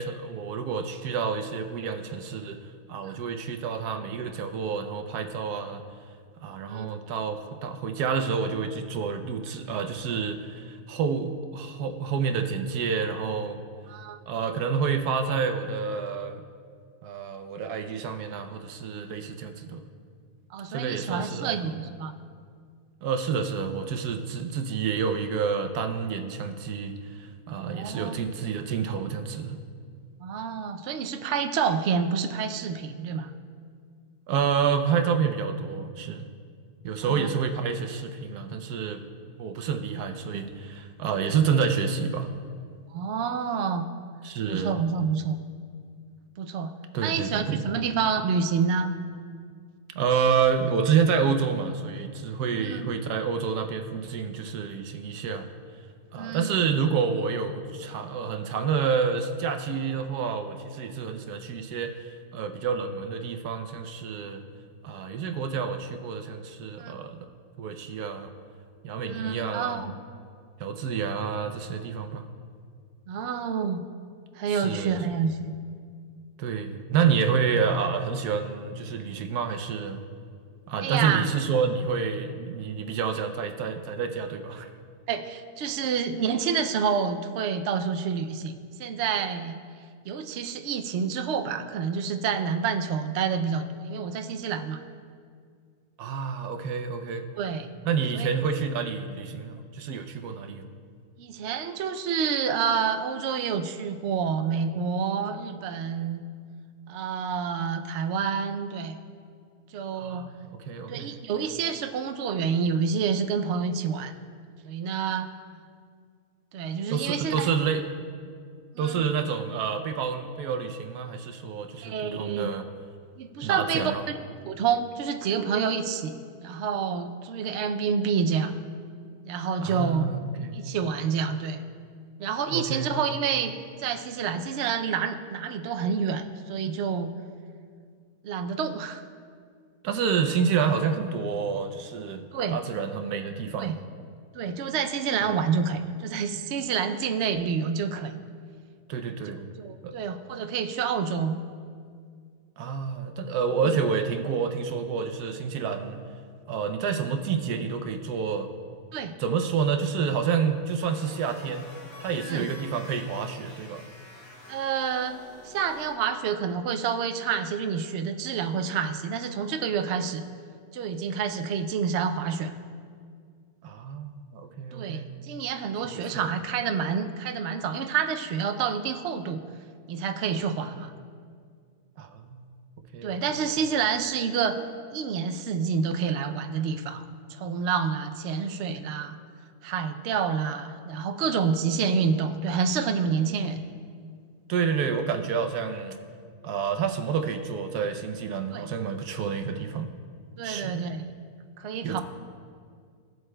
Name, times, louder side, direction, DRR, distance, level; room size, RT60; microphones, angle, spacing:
voice 1, 0.0-2.6 2.9-5.8 6.4-13.6 14.3-16.4 17.0-19.8 20.7-21.6 23.0-29.6 34.3-36.3 36.8-39.0 39.4-42.3 44.2-44.8 46.9-47.6 49.9-55.5 56.1-64.4 64.8-67.3 67.6-68.3 68.8-69.8 70.6-72.2 74.5-75.0 76.4-80.0 80.7-84.7 96.0-97.3 97.8-100.6 110.0-110.3 110.7-111.1 116.9-117.8 118.8-122.6 123.4-124.0 129.6-130.6 132.5-132.9 139.8-142.2 142.5-143.8 145.2-145.4 148.9-149.5 149.8-149.9 152.6-156.0 156.5-158.5 159.2-161.7 162.0-163.8 173.6-175.1 176.1-176.3 182.0-182.5 182.9-183.2 194.5-196.0 196.4-199.9 200.4-200.7 201.8-202.0, right 6 dB, 85° right, 7 dB, 1.2 m, -28 dB
voice 2, 6.6-7.0 13.9-14.2 20.5-22.1 27.6-28.3 30.2-33.3 37.0-37.3 42.9-43.9 44.5-45.4 46.4-46.7 47.0-48.9 52.5-52.9 56.2-56.6 66.8-67.0 69.0-69.9 73.1-73.8 74.3-75.6 80.8-81.3 85.1-88.5 88.8-89.6 90.0-94.8 97.4-97.7 98.1-98.4 101.2-106.2 106.9-109.0 109.7-110.3 110.9-114.1 114.6-115.3 116.5-117.5 118.7-119.0 121.8-122.5 123.2-124.2 124.4-128.5 129.3-130.0 130.5-131.6 132.2-137.1 138.2-139.0 142.3-142.6 143.6-143.8 144.3-148.2 149.3-151.4 153.6-153.8 158.9-159.1 162.2-162.5 164.5-170.2 170.7-172.5 174.7-179.4 179.9-180.9 183.0-184.6 184.9-187.0 187.3-189.2 189.6-193.6 198.5-198.7 200.4-201.0 201.6-202.0, right 6 dB, 65° right, 7 dB, 0.7 m, -28 dB
sound 1, 160.9-165.9, left 1 dB, 80° left, 3.2 m, -48 dB
16.0 x 7.8 x 2.2 m, 2.1 s
omnidirectional pair, 1.6 m